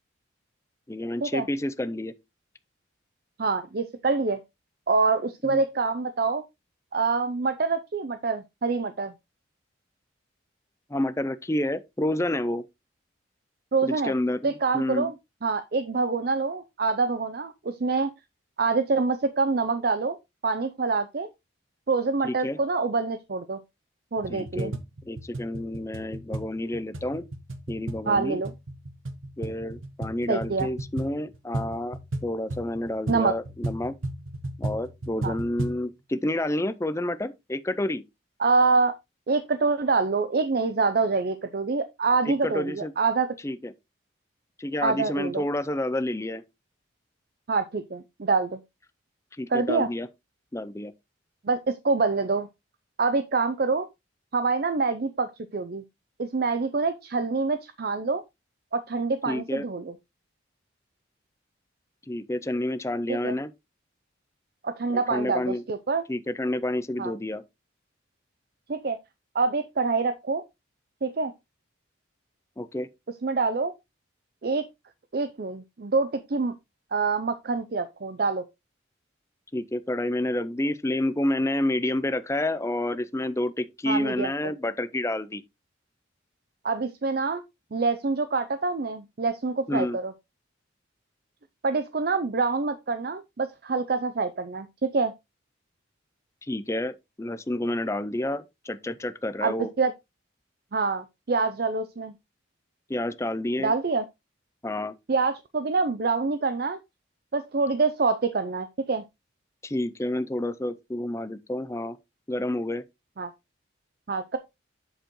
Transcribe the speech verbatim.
ठीक है, मैंने ठीक छह है। पीसेस कर लिए। हाँ ये से कर लिए। और उसके बाद हम्म, एक काम बताओ, आ, मटर रखी है, मटर, हरी मटर। हाँ मटर रखी है, फ्रोजन है वो फ्रिज फ्रोजन के है अंदर। तो एक काम करो, हम्म। हाँ एक भगोना लो, आधा भगोना, उसमें आधे चम्मच से कम नमक डालो, पानी खौला के फ्रोजन ठीक मटर है। को ना उबलने छोड़ दो, थोड़ी देर के ठीक है, लिए। एक सेकंड मैं एक भगोनी ले लेता हूँ, मेरी हाँ भगोनी। ले लो। फिर पानी सही डाल किया। के इसमें आ, थोड़ा सा मैंने डाल दिया नमक। नमक। और फ्रोजन, हाँ कितनी डालनी है फ्रोजन मटर, एक कटोरी? आ, एक कटोरी डाल लो, एक नहीं ज्यादा हो जाएगी, एक कटोरी, आधी एक कटोरी कटोरी, से? आधा कट, ठीक है। ठीक है, आधी आधा से मैंने ले लो। थोड़ा सा ज्यादा ले लिया है। हाँ ठीक है, डाल दो। ठीक है, कर डाल दिया। दिया। डाल दिया। बस इसको उबलने दो। अब एक काम करो, हमारी ना मैगी पक चुकी होगी, इस मैगी को ना एक छलनी में छान लो और ठंडे पानी ठीक से है। धो लो। ठीक है, छन्नी में छान लिया ठीक है। मैंने। और और ठंडा पानी ठंडे डाल दो पानी। उसके ऊपर। ठीक है, ठंडे पानी से भी धो हाँ दिया। ठीक है। अब एक कढ़ाई रखो। ठीक है। ओके। उसमें डालो एक, एक नहीं दो टिक्की आ, मक्खन की रखो, डालो। ठीक है, कढ़ाई मैंने रख दी, फ्लेम को मैंने मीडियम पे रखा है, और इसमें दो टिक्की हाँ मीडियम मैंने पे। बटर की डाल दी। अब इसमें ना लहसुन जो काटा था हमने, लहसुन को फ्राई हम्म। करो। बट इसको ना ब्राउन मत करना, बस हल्का सा फ्राई करना है, ठीक है। ठीक है, लहसुन को मैंने डाल दिया, चट चट चट कर रहा है अब वो। इसके बाद हाँ प्याज डालो उसमें। प्याज डाल दिए। डाल दिया। हाँ। प्याज को भी ना ब्राउन नहीं करना है, बस थोड़ी देर सौते करना है, ठीक है। ठीक है, मैं थोड़ा सा उसको घुमा देता हूँ, हाँ। गर्म हो गए। हाँ हाँ कर,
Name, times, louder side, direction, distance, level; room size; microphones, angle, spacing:
voice 1, 0.9-2.1 5.4-5.6 10.9-12.6 13.8-15.1 22.2-22.6 24.3-24.8 25.0-27.3 27.7-28.4 29.4-33.9 34.6-38.0 42.3-42.9 43.4-43.7 44.6-46.4 49.4-50.1 50.5-50.9 59.3-59.7 62.1-63.5 64.9-65.6 66.1-67.4 72.6-72.9 79.5-85.4 89.7-90.0 96.4-99.7 102.9-103.7 104.6-104.9 109.6-112.0 112.3-112.8, left 1 dB, 15° left, 0.5 m, -29 dB
voice 2, 3.4-4.4 4.9-6.4 6.9-9.1 13.7-14.1 14.4-15.1 15.4-18.1 18.6-20.2 20.4-21.3 21.9-23.6 24.1-24.7 28.1-28.5 30.3-30.7 33.1-33.3 35.2-35.3 38.4-38.9 39.3-43.3 44.8-45.4 47.5-48.6 49.5-49.9 51.4-52.5 53.0-53.9 54.3-55.8 56.2-58.2 58.7-59.9 63.1-63.3 64.6-66.0 67.0-67.1 68.7-69.0 69.3-70.4 71.0-71.3 73.2-73.7 74.4-74.7 75.1-76.6 76.9-78.4 83.9-84.3 86.6-87.4 87.7-90.1 91.6-95.1 99.4-99.9 100.7-102.1 103.6-104.0 105.1-106.8 107.3-109.0 113.2-113.3 114.1-114.4, right 4 dB, 50° right, 0.5 m, -26 dB
sound 1, 24.2-35.8, right 1 dB, 90° right, 1.2 m, -35 dB
7.8 x 6.6 x 3.0 m
head